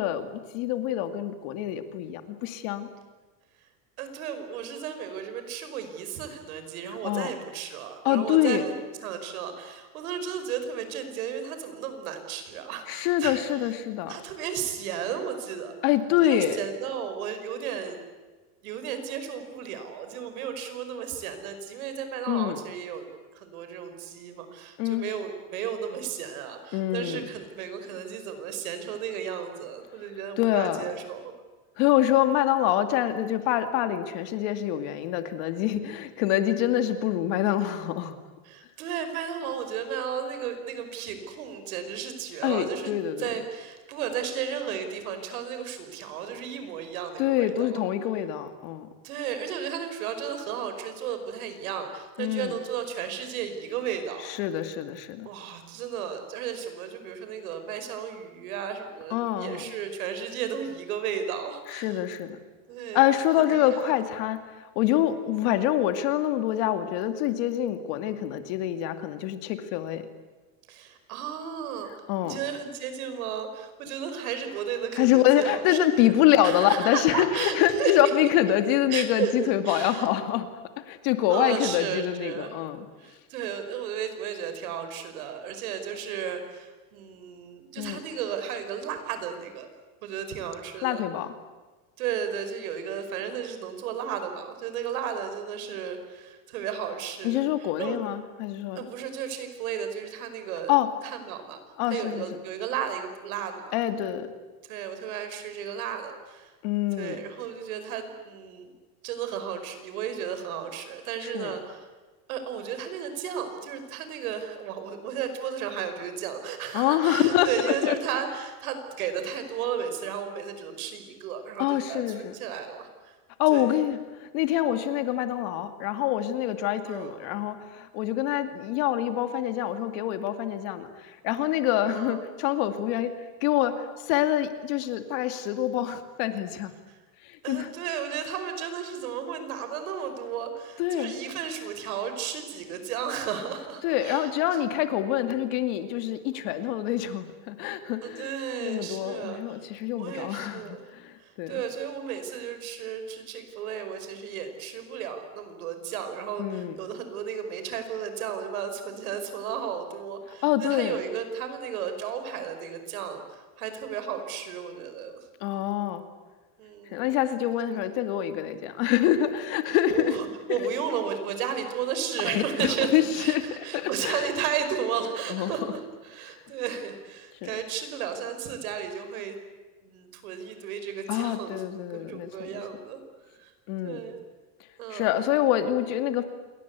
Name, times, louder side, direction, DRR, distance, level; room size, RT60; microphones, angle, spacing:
voice 1, 0.0-2.9 7.0-7.3 8.0-8.6 12.9-14.1 15.8-16.6 22.3-22.6 24.8-25.1 26.7-27.2 30.4-30.8 31.8-38.2 42.4-43.3 47.2-48.9 52.2-52.5 54.3-55.3 59.1-59.6 61.7-62.4 62.9-64.4 64.8-70.1 72.1-72.4 75.0-80.5 80.8-82.9 87.8-88.0 90.8-91.3 97.2-98.8 100.7-100.9 101.8-102.3 103.7-104.3 106.6-107.2 111.2-111.5 116.7-117.5 117.8-117.9 121.6-122.3 123.4-133.1 133.4-136.7 137.2-137.7 140.8-141.1 143.8-148.3 148.6-151.6 156.4-156.8 160.4-161.0 165.4-166.0 166.9-170.1 170.5-170.7 172.2-174.3 175.3-175.5 177.4-177.5 181.1-182.6 183.7-184.0 184.9-186.2, left 12 dB, 65° left, 9 dB, 2.4 m, -26 dB
voice 2, 4.0-8.7 9.0-13.7 14.1-15.7 16.2-18.0 18.6-23.1 23.3-31.3 38.4-47.8 49.0-54.3 55.3-62.0 62.7-63.0 63.4-63.9 70.7-76.1 76.4-77.9 78.9-80.1 81.3-82.6 83.0-89.7 90.0-91.0 92.0-98.0 98.8-100.7 101.0-101.6 101.9-103.7 104.7-106.5 107.0-108.7 109.0-111.9 112.3-123.2 123.5-123.7 126.8-127.2 131.9-132.2 136.9-137.0 137.4-144.6 148.0-149.6 150.0-150.8 151.2-165.2 166.6-167.1 167.7-167.8 169.9-179.4 179.8-181.6 181.9-183.0 183.4-183.5 183.8-184.2 184.8-185.1, right 8 dB, 90° right, 8 dB, 5.4 m, -34 dB
28.5 x 22.5 x 8.4 m, 1.3 s
supercardioid pair, 150°, 41 cm